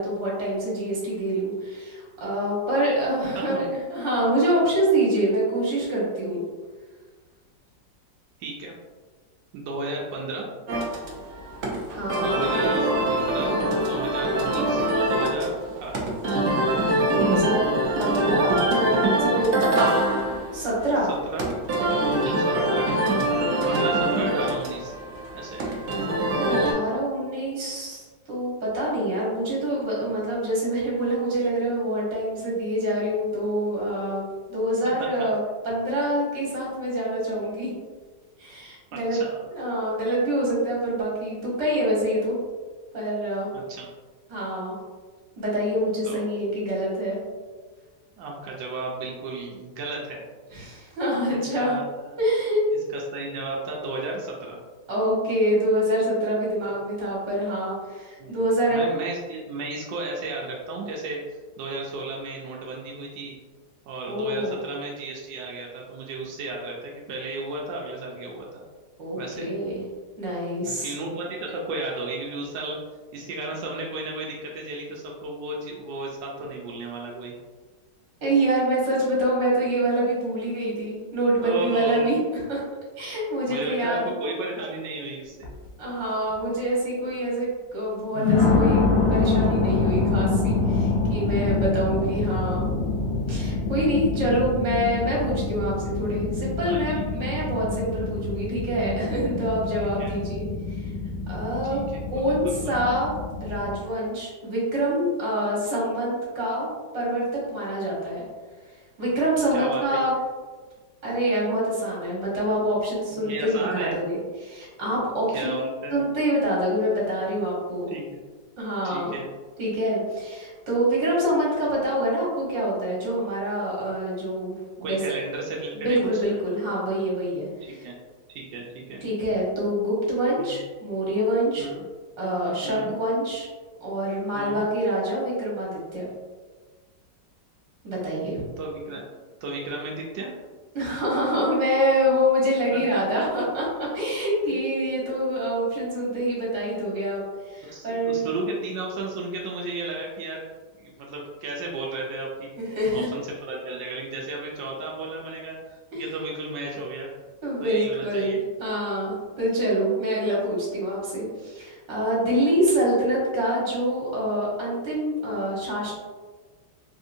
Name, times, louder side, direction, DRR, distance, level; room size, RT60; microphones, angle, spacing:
voice 1, 0.0-3.6 3.9-6.4 11.9-12.4 16.6-16.8 17.1-17.6 18.0-19.9 20.5-21.1 26.3-35.4 35.6-37.7 38.4-39.2 39.5-42.4 42.9-43.5 44.3-44.8 45.4-47.2 50.5-51.8 52.2-52.6 54.9-58.8 64.1-64.6 69.0-69.8 70.2-70.9 78.2-82.6 83.0-84.1 85.8-88.8 89.1-92.7 93.3-100.9 101.3-101.8 102.1-103.1 103.4-106.7 106.9-108.3 109.0-110.1 111.0-115.5 115.9-117.9 118.6-119.1 119.6-125.0 125.7-127.8 129.0-131.7 132.2-133.5 133.8-136.1 137.8-138.4 140.7-148.2 152.5-153.1 155.9-156.0 157.4-165.9, right 1 dB, 45° right, -5 dB, 1.3 m, -26 dB
voice 2, 8.4-8.7 9.5-10.5 12.0-16.0 21.3-21.5 22.1-24.9 25.3-25.7 39.1-39.4 43.5-43.9 46.0-46.3 48.2-50.3 51.3-52.2 52.9-54.6 58.2-61.2 61.6-63.3 63.9-68.6 69.1-69.5 70.5-72.8 73.1-77.3 81.4-82.1 83.5-85.5 96.6-97.0 97.4-97.5 99.8-100.1 101.6-102.0 102.4-102.8 109.5-110.0 113.2-114.0 115.3-116.0 117.9-118.0 118.8-119.3 124.8-125.9 126.1-126.2 127.6-127.9 128.3-129.0 130.4-130.6 131.6-131.9 132.6-132.9 134.3-134.6 138.0-139.0 139.4-140.3 142.9-143.0 143.4-143.5 147.6-150.5 150.7-152.5 152.9-157.1 157.6-158.4, right 2 dB, 85° right, -1 dB, 1.2 m, -34 dB
sound 1, 10.7-26.7, right 1 dB, 65° right, 0.8 m, -24 dB
sound 2, 85.4-85.7 86.3-86.4 88.1-103.7, left 3 dB, 60° left, 1.0 m, -26 dB
3.4 x 2.7 x 2.5 m, 1.4 s
omnidirectional pair, 1.9 m